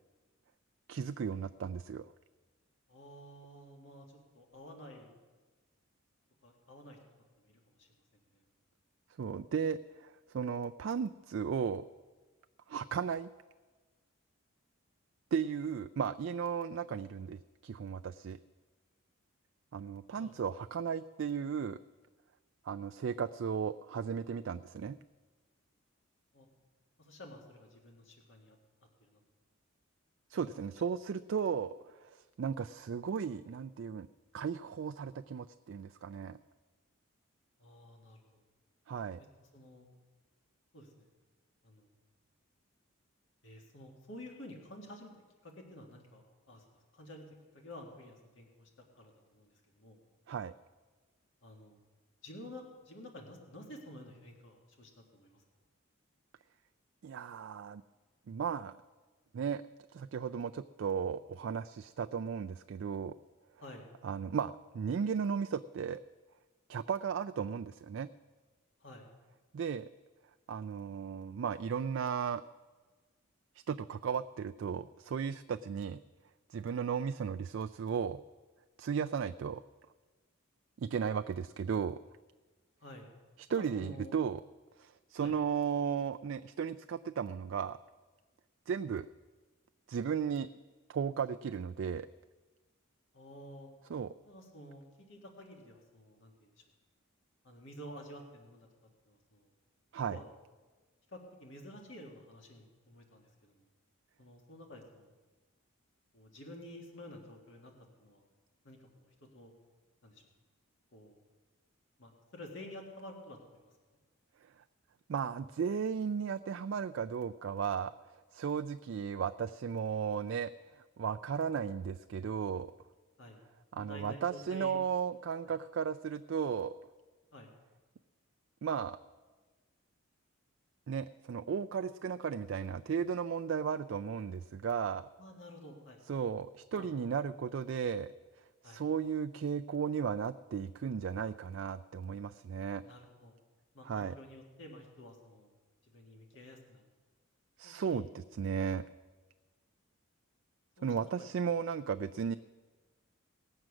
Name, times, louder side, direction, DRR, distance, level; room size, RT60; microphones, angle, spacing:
voice 1, 0.9-2.1 9.2-11.9 12.7-13.3 15.3-18.4 19.7-21.8 22.6-25.0 30.3-31.7 32.0-34.1 34.3-36.4 38.9-39.2 50.3-50.5 57.0-57.8 58.3-58.7 59.3-59.6 59.9-63.1 64.0-66.0 66.7-68.1 69.5-69.9 70.5-72.4 73.7-76.0 76.5-78.2 78.8-79.6 80.8-82.0 83.5-84.4 84.8-87.8 88.7-89.1 89.9-90.5 90.9-92.1 93.9-94.1 99.9-100.2 115.1-117.9 118.3-120.5 121.0-122.7 123.7-126.7 128.6-129.0 130.9-135.1 136.1-138.1 138.6-142.8 143.8-144.1 147.6-148.8 150.8-152.3, right 7 dB, 60° right, 10 dB, 0.3 m, -35 dB
voice 2, 2.9-5.1 6.4-7.0 7.4-7.9 8.3-8.4 20.2-20.5 26.3-26.5 27.0-28.6 29.0-29.2 30.3-30.6 37.6-38.4 39.5-39.9 40.7-41.1 41.6-41.9 43.4-45.1 45.4-48.7 49.0-50.0 51.4-51.8 52.2-55.4 63.6-63.9 68.8-69.1 82.8-83.1 83.5-84.2 85.2-85.4 93.1-93.7 94.3-96.6 97.4-98.7 99.1-99.5 100.1-100.3 101.1-103.7 104.2-105.2 106.1-107.7 108.0-108.3 108.6-109.5 110.0-110.2 110.9-111.2 112.0-113.7 123.2-123.4 123.7-124.8 125.4-125.6 127.3-127.5 135.2-136.0 136.7-136.9 138.6-138.8 142.8-143.3 143.7-145.5 145.8-146.8 147.6-148.0 150.8-151.3, left 1 dB, 60° left, 1 dB, 1.9 m, -51 dB
18.5 x 7.7 x 6.0 m, 1.3 s
head